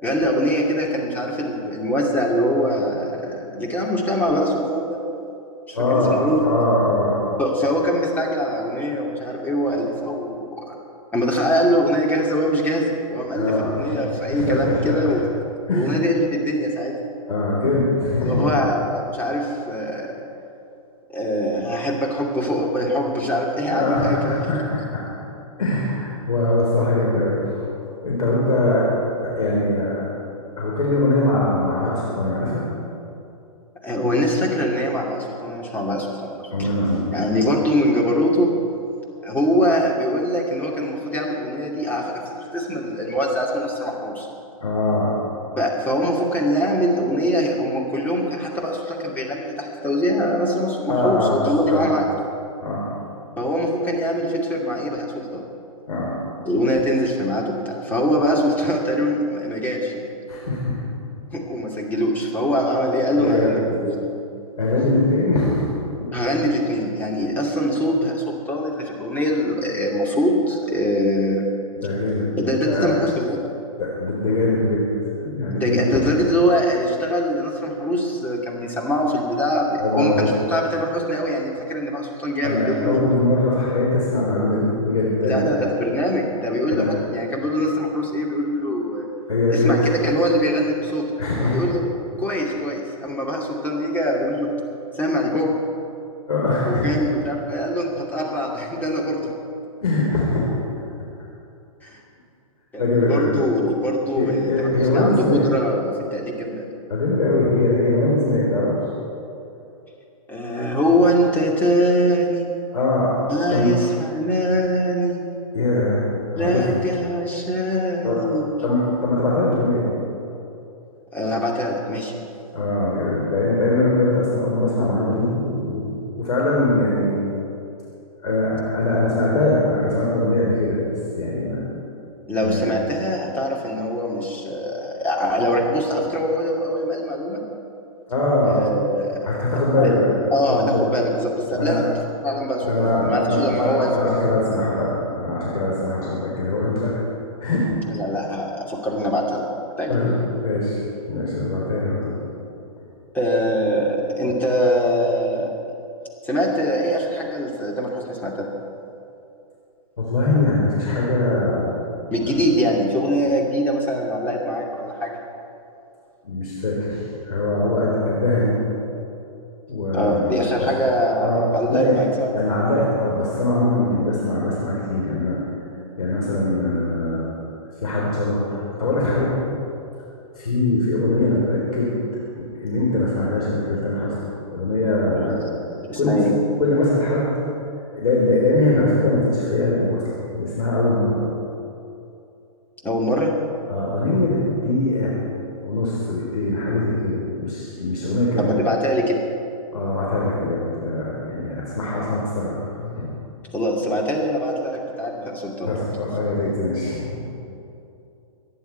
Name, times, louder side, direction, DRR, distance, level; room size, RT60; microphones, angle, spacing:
voice 1, 0.0-5.0 5.7-6.4 7.4-10.7 11.1-15.2 15.7-16.9 18.2-20.2 21.1-24.7 33.8-36.7 37.1-38.5 39.2-44.3 45.6-52.1 53.4-55.4 56.4-60.1 61.3-64.0 66.1-71.4 72.4-73.4 75.5-82.9 85.2-89.1 89.5-91.1 91.4-91.8 92.2-94.5 94.9-95.6 96.6-99.3 101.8-102.0 102.7-106.7 110.3-112.5 113.3-115.2 116.4-118.5 121.1-122.1 132.3-137.4 138.4-139.2 139.8-139.9 140.3-141.8 142.2-144.3 147.9-149.4 149.8-150.0 153.1-155.5 156.2-158.5 162.1-165.2 169.9-172.5 185.1-185.3 185.9-186.3 192.8-193.3 198.0-199.2 203.5-205.8, equal, 10° left, -2 dB, 2.7 m, -23 dB
voice 2, 5.7-7.2 13.3-14.0 14.3-15.2 15.7-15.9 17.3-18.5 23.7-25.0 25.6-27.6 28.0-28.9 29.4-30.1 30.6-32.6 36.5-37.1 44.6-45.2 50.9-51.9 52.6-53.1 55.9-56.1 60.3-60.8 63.2-63.5 64.6-65.7 71.8-72.9 73.8-74.9 75.2-76.0 79.8-80.3 82.4-85.7 86.7-86.9 89.3-89.9 91.2-91.6 96.3-96.9 99.8-100.5 102.8-103.4 104.1-105.6 106.9-108.8 112.7-113.1 113.5-113.8 115.5-116.0 116.3-116.7 118.0-118.2 118.6-119.9 122.5-127.2 128.2-130.8 131.2-131.6 132.4-132.7 138.1-138.6 139.2-140.1 140.5-140.8 141.5-141.8 142.6-146.9 147.4-147.8 149.9-150.8 151.1-152.2 160.0-161.7 162.0-162.4 166.2-168.6 169.7-170.7 171.2-172.0 172.3-175.4 176.0-177.3 177.8-179.4 180.4-181.9 182.4-184.2 184.5-185.4 186.0-186.2 186.6-187.4 187.9-190.0 190.3-191.2 193.7-195.1 195.6-198.5 199.7-203.1 205.6-207.3, left 2 dB, 80° left, -5 dB, 4.0 m, -21 dB
24.5 x 10.5 x 4.6 m, 2.7 s
hypercardioid pair, 130°, 19 cm